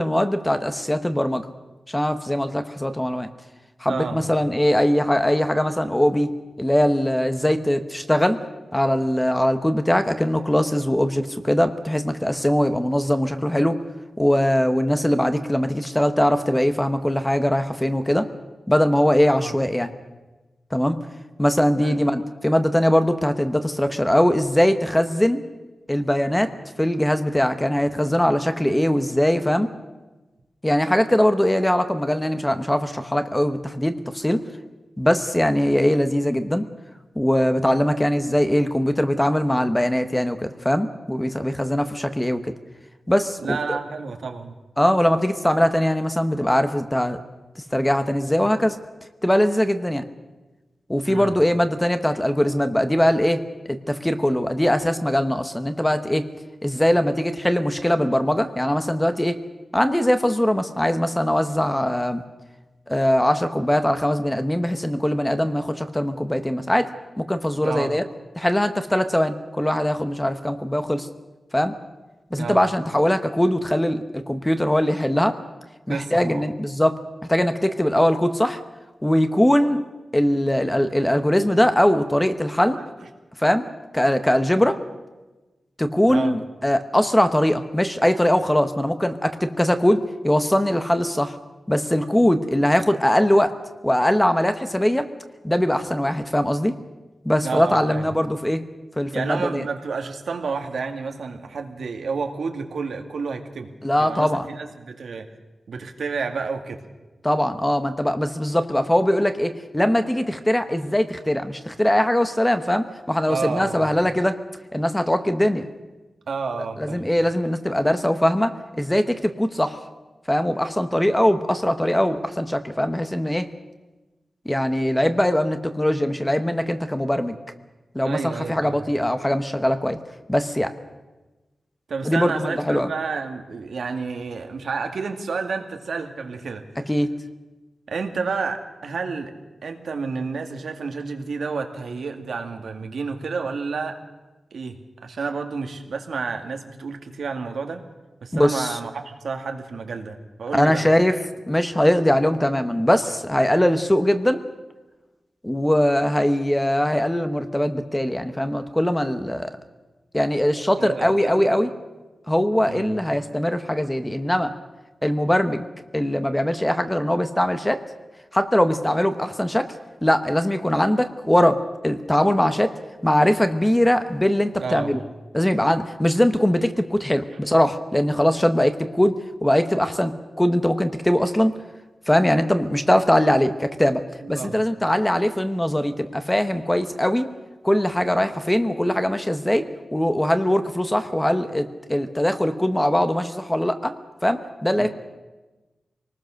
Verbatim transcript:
المواد بتاعت اساسيات البرمجه، عشان أنا زي ما قلت لك في حسابات ومعلومات. حبيت اه مثلا ايه اي حاجه اي حاجه مثلا او بي اللي هي ال- ازاي ت- تشتغل على ال على الكود بتاعك اكنه كلاسز واوبجكتس وكده، بحيث انك تقسمه ويبقى منظم وشكله حلو، و... والناس اللي بعديك لما تيجي تشتغل تعرف تبقى ايه فاهمه كل حاجه رايحه فين وكده، بدل ما هو ايه عشوائي يعني. تمام. مثلا دي دي ماده. في ماده تانية برضو بتاعت الداتا ستراكشر، او ازاي تخزن البيانات في الجهاز بتاعك، يعني هيتخزنوا على شكل ايه وازاي، فاهم؟ يعني حاجات كده برضو ايه ليها علاقه بمجالنا، يعني مش عارف مش عارف اشرحها لك قوي بالتحديد بالتفصيل، بس يعني هي ايه لذيذه جدا، وبتعلمك يعني ازاي ايه الكمبيوتر بيتعامل مع البيانات يعني وكده، فاهم؟ وبيخزنها في شكل ايه وكده. بس لا وبت... لا، حلوة طبعا. اه ولما بتيجي تستعملها تاني يعني مثلا بتبقى عارف انت تسترجعها تاني ازاي وهكذا، تبقى لذيذه جدا يعني. وفي برضو ايه امم ماده تانية بتاعت الالجوريزمات بقى، دي بقى الايه التفكير كله بقى، دي اساس مجالنا اصلا، ان انت بقى ايه ازاي لما تيجي تحل مشكله بالبرمجه. يعني انا مثلا دلوقتي ايه عندي زي فزوره مثلا، عايز مثلا اوزع آه، آه، عشر كوبايات على خمس بني ادمين، بحيث ان كل بني ادم ما ياخدش اكتر من كوبايتين مثلا، عادي ممكن فزوره زي ديت اه تحلها انت في ثلاث ثواني، كل واحد هياخد مش عارف كام كوبايه وخلص، فاهم؟ بس انت بقى عشان اه تحولها ككود وتخلي ال- الكمبيوتر هو اللي يحلها، قصة محتاج ان انت طبعا. بالظبط محتاج انك تكتب الاول كود صح، ويكون ال- ال- ال- الالجوريزم ده او طريقه الحل، فاهم؟ ك- كالجبرا تكون اه آه، اسرع طريقه، مش اي طريقه وخلاص. ما انا ممكن اكتب كذا كود يوصلني للحل الصح، بس الكود اللي هياخد اقل وقت واقل عمليات حسابيه ده بيبقى احسن واحد، فاهم قصدي؟ بس فده اه اه اتعلمناه برضو فاهم. في ايه في في يعني الماده هو ما ديت. بتبقاش اسطمبة واحدة، يعني مثلا حد هو كود لكل كله هيكتبه، لا بيبقى مثلا في طبعا. ناس بت... بتخترع بقى وكده. طبعا اه ما انت بقى بس بالظبط بقى، فهو بيقول لك ايه لما تيجي تخترع ازاي تخترع، مش تخترع اي حاجه والسلام، فاهم؟ ما احنا لو سيبناها اه سبهلله فاهم. كده الناس هتعك الدنيا. اه اه لازم ايه فاهم. لازم الناس تبقى دارسه وفاهمه ازاي تكتب كود صح، فاهم؟ وباحسن طريقه وباسرع طريقه واحسن شكل، فاهم؟ بحيث ان ايه يعني العيب بقى يبقى من التكنولوجيا، مش العيب منك انت كمبرمج، لو مثلا ايوه في ايوه حاجه بطيئه فاهم. او حاجه مش شغاله كويس، بس يعني. طب ودي استنى برضو ماده اسالك حلوه سؤال قوي. بقى، يعني مش ع... اكيد انت السؤال ده انت اتسالك قبل كده. اكيد. انت بقى هل انت من الناس اللي شايف ان شات جي بي تي دوت هيقضي على المبرمجين وكده ولا ايه؟ عشان انا برضو مش بسمع ناس بتقول كتير عن الموضوع ده، بس انا ما بص ما اعرفش بصراحه حد في المجال ده، فقول لي انا بقى. شايف مش هيقضي عليهم تماما، بس هيقلل السوق جدا، وهي هيقلل المرتبات بالتالي، يعني فاهم؟ كل ما ال... يعني الشاطر اه قوي قوي قوي هو اللي هيستمر في حاجه زي دي، انما المبرمج اللي ما بيعملش اي حاجه غير ان هو بيستعمل شات، حتى لو بيستعمله باحسن شكل، لا لازم يكون عندك ورا التعامل مع شات معرفه كبيره باللي انت بتعمله. اه لازم يبقى عندك، مش لازم تكون بتكتب كود حلو بصراحه، لان خلاص شات بقى يكتب كود وبقى يكتب احسن كود انت ممكن تكتبه اصلا، فاهم؟ يعني انت مش هتعرف تعلي عليه ككتابه، بس انت اه لازم تعلي عليه في النظري، تبقى فاهم كويس قوي كل حاجه رايحه فين وكل حاجه ماشيه ازاي، وهل الورك فلو صح، وهل الت- التداخل الكود مع بعضه ماشي صح ولا لا، فاهم؟ ده اللي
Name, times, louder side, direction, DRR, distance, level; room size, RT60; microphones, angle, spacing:
voice 1, 0.0-1.5 1.9-3.3 3.8-6.3 6.6-8.4 8.7-13.8 14.2-18.3 18.7-19.9 20.7-21.0 21.4-25.4 25.9-29.7 30.6-34.4 35.0-36.7 37.1-42.4 43.1-43.8 44.8-47.2 47.7-48.8 49.2-50.0 50.9-56.3 56.6-59.4 59.7-62.2 62.9-66.9 67.2-68.0 68.4-71.1 71.5-71.8 72.3-75.4 75.9-77.0 77.3-78.6 79.0-79.8 80.1-82.8 83.4-83.7 83.9-84.8 85.8-91.4 91.7-93.5 93.8-95.1 95.4-96.8 97.2-98.6 99.0-99.6 103.8-104.5 107.2-114.4 114.7-115.6 116.8-119.8 120.3-123.5 124.4-127.3 127.9-130.0 130.3-130.7 132.0-132.9 136.9-137.1 148.3-148.8 150.5-151.2 151.5-154.4 155.4-159.5 160.1-161.7 162.3-164.5 165.0-165.6 165.9-167.8 168.3-169.7 170.0-172.7 173.0-175.0 175.3-181.5 182.1-184.0 184.3-187.3 187.6-189.6 189.9-193.9 194.2-194.9, left 1 dB, 10° left, 9 dB, 1.1 m, -21 dB
voice 2, 3.9-4.2 19.4-19.6 21.8-22.0 43.4-44.6 51.1-51.3 67.6-68.0 72.4-72.6 75.9-76.4 82.8-83.0 86.1-86.4 97.4-98.1 99.1-103.7 104.0-105.3 105.7-106.8 113.3-113.8 116.3-117.0 128.0-128.7 131.9-136.6 137.9-139.3 139.6-144.0 144.5-144.8 145.0-147.8 148.2-150.9 160.8-161.6 162.6-162.9 174.6-175.0 184.2-184.5 194.8-194.9, right 4 dB, 85° right, 4 dB, 2.3 m, -30 dB
26.0 x 19.5 x 6.5 m, 1.2 s
wide cardioid pair, 170°, 0 cm